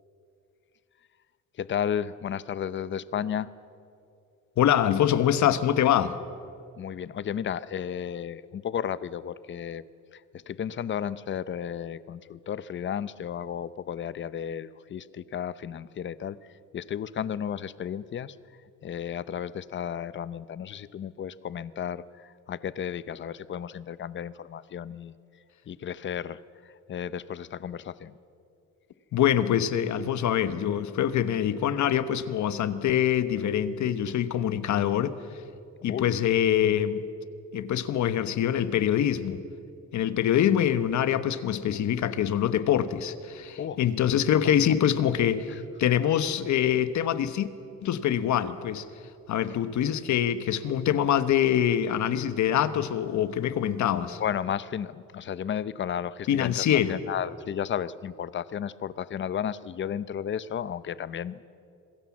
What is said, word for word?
¿Qué tal? Buenas tardes desde España. Hola, Alfonso, ¿cómo estás? ¿Cómo te va? Muy bien. Oye, mira, eh, un poco rápido porque estoy pensando ahora en ser eh, consultor freelance. Yo hago un poco de área de logística, financiera y tal, y estoy buscando nuevas experiencias eh, a través de esta herramienta. No sé si tú me puedes comentar a qué te dedicas, a ver si podemos intercambiar información y, y crecer eh, después de esta conversación. Bueno, pues eh, Alfonso, a ver, yo espero que me dedico a un área pues como bastante diferente. Yo soy comunicador y Uy, pues eh, he pues como ejercido en el periodismo. En el periodismo y en un área pues como específica que son los deportes. uh, Entonces creo que ahí sí pues como que tenemos eh, temas distintos pero igual. Pues a ver, tú, tú dices que, que es como un tema más de análisis de datos o, o qué me comentabas. Bueno, más fin, o sea, yo me dedico a la logística Financiero. internacional, sí, ya sabes, importación, exportación, aduanas, y yo dentro de eso, aunque también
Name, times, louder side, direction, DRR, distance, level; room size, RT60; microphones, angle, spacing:
voice 1, 1.5-3.5 6.8-9.8 10.1-28.2 35.9-36.1 43.6-43.8 44.7-44.8 45.5-45.6 54.2-61.4, left 9 dB, 40° left, 17 dB, 0.7 m, -33 dB
voice 2, 4.6-6.2 29.1-35.1 35.8-37.0 37.5-39.4 39.9-47.5 47.8-48.8 49.3-54.2 56.3-57.0, left 10 dB, 65° left, 12 dB, 1.3 m, -24 dB
27.0 x 21.5 x 7.4 m, 2.6 s
cardioid pair, 155°, 31 cm